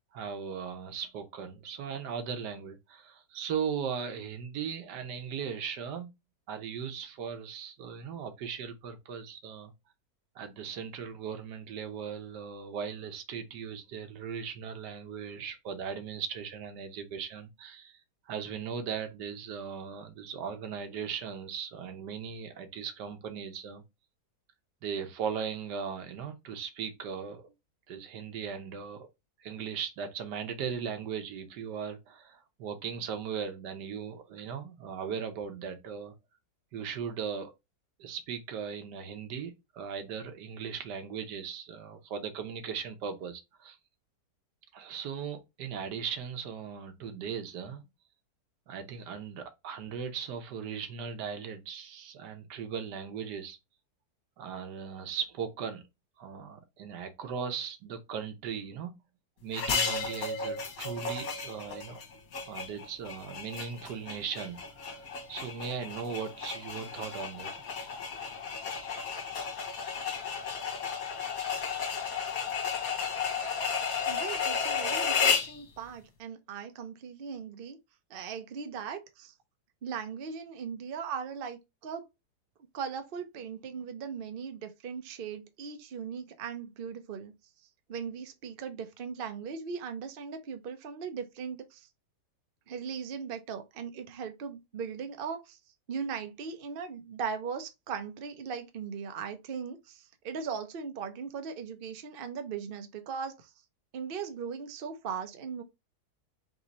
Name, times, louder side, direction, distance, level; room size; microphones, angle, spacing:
voice 1, 0.1-6.1 6.5-9.7 10.3-18.0 18.3-23.8 24.8-27.5 27.9-29.1 29.4-36.1 36.7-37.5 38.0-43.8 44.7-47.8 48.7-53.6 54.4-55.8 56.2-59.0 59.4-62.0 62.4-65.0 65.3-67.5, right 7 dB, 85° right, 1.5 m, -38 dB
sound 1, 59.5-75.6, left 6 dB, 60° left, 1.4 m, -33 dB
voice 2, 74.1-77.8 78.1-79.3 79.8-82.0 82.7-87.3 87.9-91.9 92.7-95.6 95.9-103.5 103.9-105.6, right 6 dB, 50° right, 0.7 m, -38 dB
3.8 x 3.0 x 4.1 m
omnidirectional pair, 1.8 m